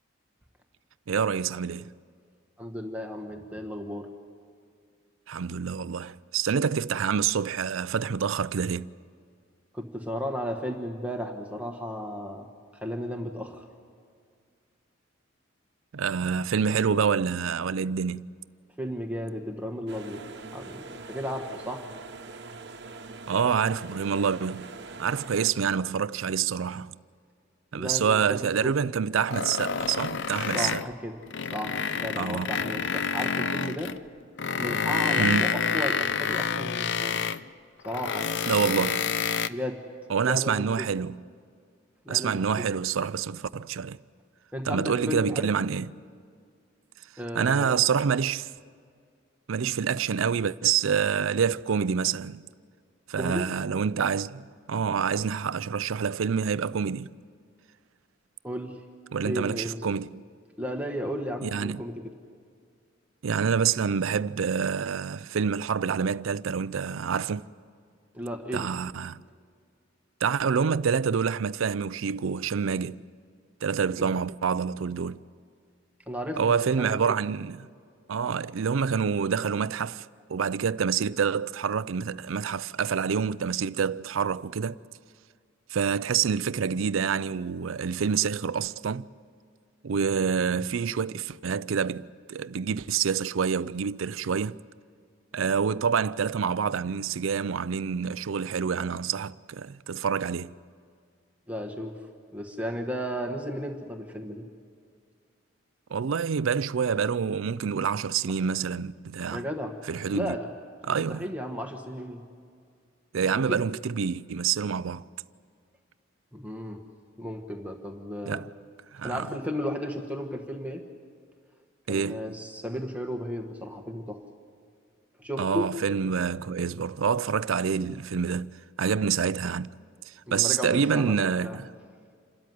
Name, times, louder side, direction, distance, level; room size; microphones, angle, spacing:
voice 1, 1.1-1.9 5.3-8.9 15.9-18.2 23.3-24.7 25.0-26.9 27.7-30.8 32.2-32.5 35.2-35.5 38.5-39.0 40.1-41.2 42.1-44.0 44.7-45.9 47.3-48.5 49.5-52.4 53.1-57.1 59.1-60.2 61.4-61.8 63.2-67.5 68.5-69.2 70.2-73.0 73.6-75.2 76.4-77.7 78.1-84.8 85.7-89.1 89.8-94.6 95.3-100.5 105.9-109.4 109.9-110.3 110.8-111.3 113.1-115.1 118.3-118.5 118.9-119.3 121.9-122.4 125.4-128.5 128.8-129.7 130.1-131.7, right 6 dB, 90° right, 0.5 m, -27 dB
voice 2, 2.6-4.1 9.7-12.5 12.7-13.6 18.8-20.2 20.5-21.8 27.7-28.7 30.4-31.2 31.5-33.9 34.6-37.2 37.8-38.4 39.5-39.8 40.2-40.8 42.0-42.6 44.5-45.5 47.2-47.8 53.2-53.5 58.4-58.8 59.3-59.8 60.6-62.1 68.1-68.7 74.0-74.1 76.1-77.2 101.5-102.0 102.3-104.5 109.3-109.8 110.1-110.5 111.1-112.2 113.3-113.6 116.3-116.8 117.2-118.4 119.0-120.8 121.9-124.2 125.2-125.6 130.3-131.6, equal, 10° right, 1.2 m, -34 dB
sound 1, 19.9-25.5, right 3 dB, 60° right, 1.1 m, -43 dB
sound 2, 29.3-30.9 31.3-34.0 34.4-37.4 37.8-39.5, left 6 dB, 65° left, 0.6 m, -28 dB
27.5 x 13.5 x 9.3 m
head